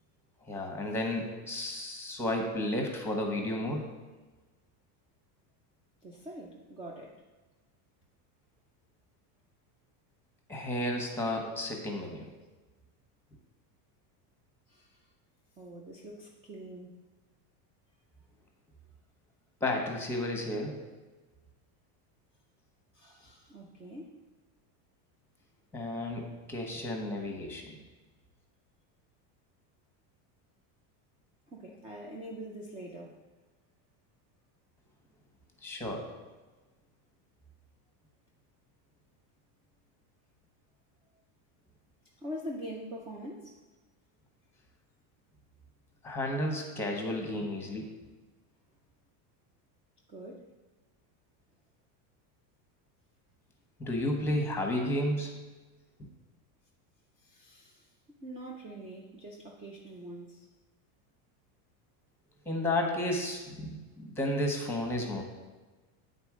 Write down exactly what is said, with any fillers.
Yeah, and then swipe left for the video mode. This side. Got it. Here's the setting menu. Oh, this looks clean. Path receiver is here, Okay. and gesture navigation. Okay, I'll enable this later. Sure. How is the game performance? Handles casual game easily. Good. Do you play heavy games? Not really, just occasional ones. In that case, then this phone is more.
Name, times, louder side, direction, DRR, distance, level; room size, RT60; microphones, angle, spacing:
voice 1, 0.5-3.9 10.5-12.3 19.6-20.9 25.7-27.8 35.6-36.0 46.0-47.9 53.8-55.4 62.4-65.2, left 1 dB, 5° left, 2 dB, 1.1 m, -32 dB
voice 2, 6.0-7.2 14.7-15.1 15.6-17.0 22.9-24.2 31.5-33.2 42.2-43.6 50.1-50.5 57.2-60.5, right 1 dB, 15° right, -1 dB, 0.3 m, -44 dB
8.7 x 4.1 x 4.9 m, 1.2 s
supercardioid pair, 145°, 48 cm